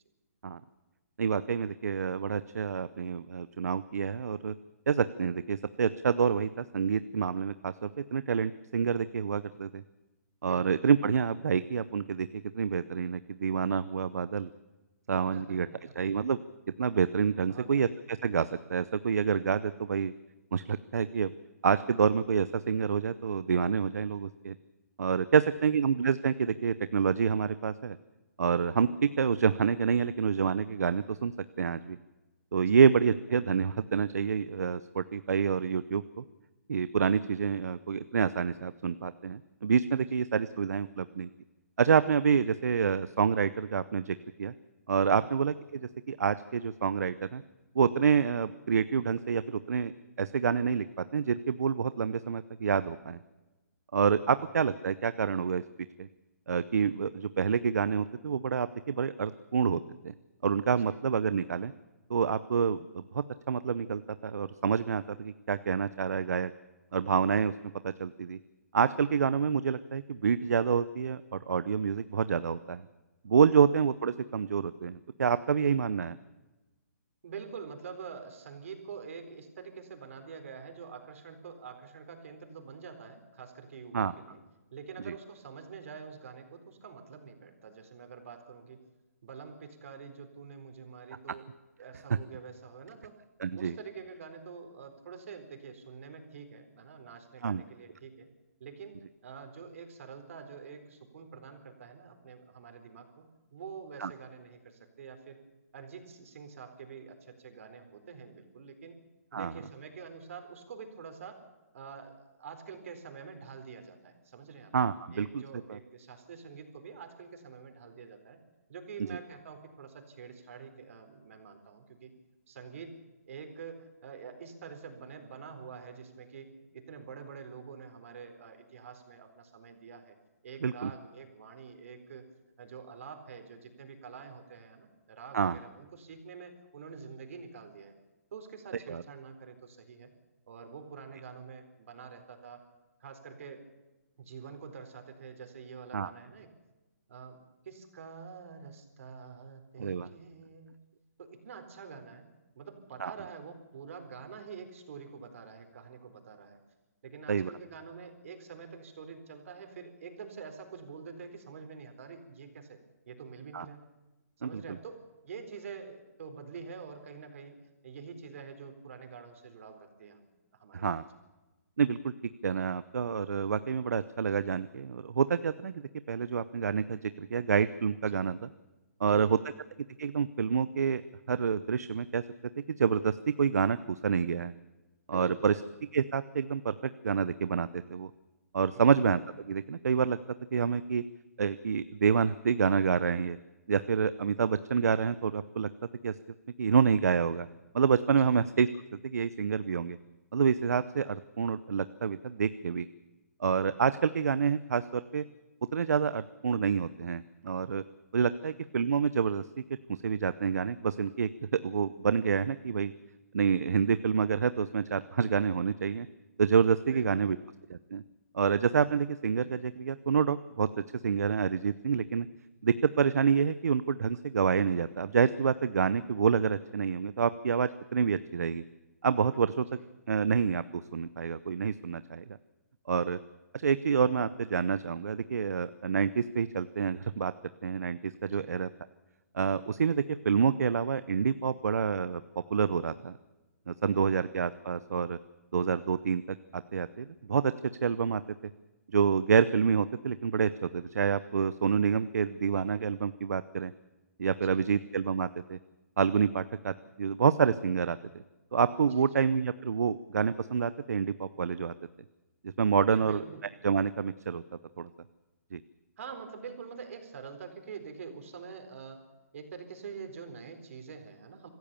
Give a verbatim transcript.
हाँ, नहीं वाक़ई में देखिए बड़ा अच्छा आपने अ, चुनाव किया है और कह सकते हैं देखिए सबसे अच्छा दौर वही था संगीत के मामले में ख़ास तौर पे इतने टैलेंटेड सिंगर देखिए हुआ करते थे और इतनी बढ़िया आप गायकी आप उनकी देखिए कितनी बेहतरीन है कि दीवाना हुआ बादल, सावन की घटा छाई मतलब कितना बेहतरीन ढंग से कोई ऐसा कैसे गा सकता है? ऐसा कोई अगर गा दे तो भाई मुझे लगता है कि अब आज के दौर में कोई ऐसा सिंगर हो जाए तो दीवाने हो जाएँ लोग उसके। और कह सकते हैं कि हम ब्लेस्ड हैं कि देखिए टेक्नोलॉज़ी हमारे पास है और हम ठीक है उस ज़माने के नहीं है लेकिन उस ज़माने के गाने तो सुन सकते हैं आज भी। तो ये बड़ी अच्छी है धन्यवाद देना चाहिए अ, स्पॉटिफ़ाई और यूट्यूब को कि पुरानी चीज़ें अ, को इतने आसानी से आप सुन पाते हैं। बीच में देखिए ये सारी सुविधाएँ उपलब्ध नहीं थी। अच्छा आपने अभी जैसे अ, सॉन्ग राइटर का आपने ज़िक्र किया और आपने बोला कि जैसे कि आज के जो सॉन्ग राइटर हैं, वो उतने अ, क्रिएटिव ढंग से या फिर उतने ऐसे गाने नहीं लिख पाते हैं जिनके बोल बहुत लंबे समय तक याद हो पाएँ। और आपको क्या लगता है क्या कारण होगा इस पीछे? अ, कि ब जो पहले के गाने होते थे वो बड़ा आप देखिए बड़े अर्थपूर्ण होते थे और उनका जी। मतलब अगर निकालें तो आप अ, बहुत अच्छा मतलब निकलता था और समझ में आता था कि क्या कहना चाह रहा है गायक और भावनाएँ उसमें पता चलती थी। आजकल के गानों में मुझे लगता है कि बीट ज़्यादा होती है और ऑडियो म्यूज़िक बहुत ज़्यादा होता है। बोल जो होते हैं वो थोड़े-से कमज़ोर होते हैं। तो क्या आपका भी यही मानना है? बिल्कुल, मतलब अ, संगीत को एक इस तरीके से बना दिया गया है जो आकर्षण तो आकर्षण का केंद्र तो बन जाता है, ख़ास करके युवाओं हाँ, के हाँ। लिए। लेकिन अगर जी। उसको समझने जाए उस गाने को तो उसका मतलब नहीं बैठता। जैसे मैं अगर बात करूँ कि बलम पिचकारी जो तूने मुझे मारी तो ऐसा हो गया वैसा हो गया ना, तो उस जी। तरीके के गाने तो अ, थोड़े-से देखिए सुनने में ठीक है, है ना? हाँ, नाचने-गाने के लिए ठीक है। लेकिन जी। अ, जो एक सरलता, जो एक सुकून प्रदान करता है ना अपने हमारे दिमाग को, वो हाँ, वैसे गाने नहीं कर सकते या फिर अरिजीत स सिंह साहब के भी अच्छे-अच्छे गाने होते हैं बिल्कुल, लेकिन हाँ, देखिए हाँ। समय के अनुसार उसको भी थोड़ा-सा अ, आजकल के समय में ढाल दिया जाता है, समझ रहे हैं आप? हाँ, हाँ, एक बिल्कुल जो सही बात। एक शास्त्रीय संगीत को भी आजकल के समय में ढाल दिया जाता है, जो कि जी। मैं कहता हूँ कि थोड़ा-सा छेड़छाड़ ही के अ, मैं मानता हूँ क्योंकि संगीत एक अ, य इस तरह से बने बना हुआ है जिसमें कि इतने बड़े-बड़े लोगों ने हमारे अ, इतिहास में अपना समय दिया है। एक बिल्कुल। राग, एक वाणी, एक अ, जो आलाप है, जो जितने भी कलाएँ होते हैं, है ना? राग हाँ, वगैरह उनको सीखने में उन्होंने ज़िंदगी निकाल दिया है। तो उसके साथ सही बात। छेड़छाड़ ना करें तो सही है और वो पुराने जी। गानों में बना रहता था। ख़ास करके जीवन को दर्शाते थे जैसे ये वाला हाँ, गाना है ना एक अ, किसका रास्ता अरे वाह! देखे तो इतना अच्छा गाना है मतलब हाँ, बता हाँ, रहा है वो पूरा गाना ही एक स्टोरी को बता रहा है, कहानी को बता रहा है। लेकिन सही आजकल बात। के गानों में एक समय तक स्टोरी चलता है फिर एकदम से ऐसा कुछ बोल देते हैं कि समझ में नहीं आता, अरे! ये कैसे? ये तो मिल भी नहीं हाँ, रहा है। हाँ, समझ रहे हैं बिल्कुल। आप? तो ये चीज़ें तो बदली है और कहीं न कहीं यही चीज़ें हैं जो पुराने गानों से जुड़ाव रखती है हम हमारे लिए। हाँ, जी। नहीं बिल्कुल ठीक कहना है आपका और वाक़ई में बड़ा अच्छा लगा जान के और होता क्या था ना कि देखिए पहले जो आपने गाने का ज़िक्र किया गाइड फ़िल्म का जी। गाना था और जी, जी। होता क्या था कि देखिए एकदम फ़िल्मों के हर दृश्य में कह सकते थे कि ज़बरदस्ती कोई गाना ठूँसा नहीं गया है। और बिल्कुल। परिस्थिति के हिसाब से एकदम परफ़ेक्ट गाना देखिए बनाते थे वो। और समझ में आता था कि देखिए ना कई बार लगता था कि हमें कि अ, कि देवानंद ही गाना गा रहे हैं ये या फिर अमिताभ बच्चन गा रहे हैं तो आपको लगता था कि असलियत में कि इन्होंने ही गाया होगा। मतलब बचपन में हम जी। ऐसे ही सोचते थे कि यही सिंगर भी होंगे। मतलब इस हिसाब से अर्थपूर्ण लगता भी था देख के भी। और आजकल के गाने हैं ख़ास तौर पे उतने ज़्यादा अर्थपूर्ण नहीं होते हैं और मुझे लगता है कि फ़िल्मों में ज़बरदस्ती के ठूँसे भी जाते हैं गाने, बस इनकी एक वो बन गया है ना कि भई नहीं हिंदी फ़िल्म अगर है तो उसमें चार पाँच गाने होने चाहिए, तो ज़बरदस्ती के गाने बिल्कुल। भी ठूँसे जाते हैं। और जैसा आपने देखिए सिंगर का ज़िक्र किया तो नो डाउट बहुत अच्छे सिंगर हैं अरिजीत सिंह, लेकिन दिक्कत परेशानी ये है कि उनको ढंग से गवाया नहीं जाता। अब ज़ाहिर-सी बात है गाने के बोल अगर अच्छे नहीं होंगे तो आपकी आवाज़ कितनी भी अच्छी रहेगी, आप बहुत वर्षों तक जी। अ, नहीं आपको सुन पाएगा, कोई नहीं सुनना चाहेगा। और अच्छा एक चीज़ और मैं आपसे जानना चाहूँगा देखिए अ, नाइंटीज़ पे ही चलते हैं अगर हम बात करते हैं नाइंटीज़ का जो जी। एरा था अ, उसी में देखिए फ़िल्मों के अलावा इंडी पॉप बड़ा पॉपुलर हो रहा था अ, सन दो हज़ार के आस-पास और दो हज़ार दो-तीन तक आते-आते बहुत अच्छे-अच्छे एल्बम आते थे, जो गैर फ़िल्मी होते थे लेकिन बड़े अच्छे होते थे। चाहे आप सोनू निगम के दीवाना के एल्बम की बात करें या फिर जी। अभिजीत के एल्बम आते थे, फाल्गुनी पाठक आती थी, बहुत सारे सिंगर आते थे। तो आपको वो जी, जी। टाइम या फिर वो गाने पसंद आते थे इंडी पॉप वाले जो आते थे? जिसमें जी, मॉडर्न और बिल्कुल। नए ज़माने का मिक्सचर होता था थोड़ा-सा। जी। हाँ, मतलब बिल्कुल मतलब एक सरलता क्योंकि देखिए उस समय अ, एक तरीके से ये जो नए चीज़ें हैं, है ना? हम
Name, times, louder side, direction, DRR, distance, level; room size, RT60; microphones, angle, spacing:
voice 1, 1.2-4.5 4.9-9.8 10.4-12.3 12.5-14.5 15.1-15.7 16.0-16.4 16.8-20.1 20.5-21.3 21.6-24.5 25.0-28.0 28.4-32.0 32.5-36.2 36.7-41.3 41.8-44.5 44.9-47.4 47.7-49.9 50.2-53.2 53.9-55.6 56.0-56.1 56.5-60.1 60.4-61.7 62.1-66.5 66.9-67.5 67.8-68.4 68.7-72.9 73.2-76.2 83.9-84.1 93.4-93.7 97.4-97.6 104.0-104.1 109.3-109.5 114.7-115.4 115.7-115.8 130.6-130.9 135.3-135.6 138.9-139.0 145.9-146.1 149.8-150.1 153.0-153.1 157.3-157.5 163.5-163.6 164.4-164.6 170.7-171.0 171.8-172.1 172.4-175.7 176.1-178.5 179.0-179.4 180.0-181.0 181.3-182.2 182.8-184.5 185.1-185.5 185.9-188.1 188.5-190.2 190.5-191.0 191.4-193.4 193.7-195.7 196.0-196.1 196.6-197.5 197.7-198.7 199.0-200.0 200.3-202.9 203.4-205.2 205.7-207.8 208.1-209.5 209.9-212.9 213.3-216.1 216.4-217.4 217.7-218.0 218.3-222.3 222.6-228.6 229.0-229.7 230.1-232.4 232.9-233.2 233.5-237.3 237.6-238.7 239.3-242.2 242.5-243.2 243.7-245.2 245.5-247.5 247.8-248.2 248.9-253.7 254.2-255.6 256.0-258.0 258.5-261.7 262.4-263.2 263.6-264.4 264.8-264.9 265.5-265.6, right 6 dB, 75° right, 14 dB, 0.7 m, -27 dB
voice 2, 10.5-10.8 15.3-15.6 15.9-16.0 17.5-17.9 25.3-25.7 32.6-32.9 45.2-45.3 48.3-48.4 54.2-54.4 60.8-61.0 77.2-84.4 84.7-88.8 89.2-91.5 91.8-93.2 93.5-98.3 98.6-105.4 105.7-109.0 109.3-111.4 111.7-114.7 115.1-118.4 118.7-122.1 122.5-123.0 123.3-126.5 126.7-130.1 130.4-132.2 132.6-137.9 138.3-140.1 140.5-142.7 143.0-143.6 144.2-146.5 147.1-147.4 147.6-150.8 151.2-152.2 152.6-156.6 157.0-162.8 163.1-163.8 164.4-165.0 165.2-171.0 178.1-178.3 179.0-179.3 185.1-185.7 188.7-189.0 198.3-198.4 208.4-208.5 216.9-217.4 229.3-229.9 238.3-238.6 243.9-244.2 254.4-254.8 258.9-259.2 262.9-263.4 266.0-269.0 269.3-271.5, right 6 dB, 55° right, 6 dB, 4.1 m, -46 dB
25.5 x 15.5 x 7.0 m, 1.1 s
hypercardioid pair, 150°, 9 cm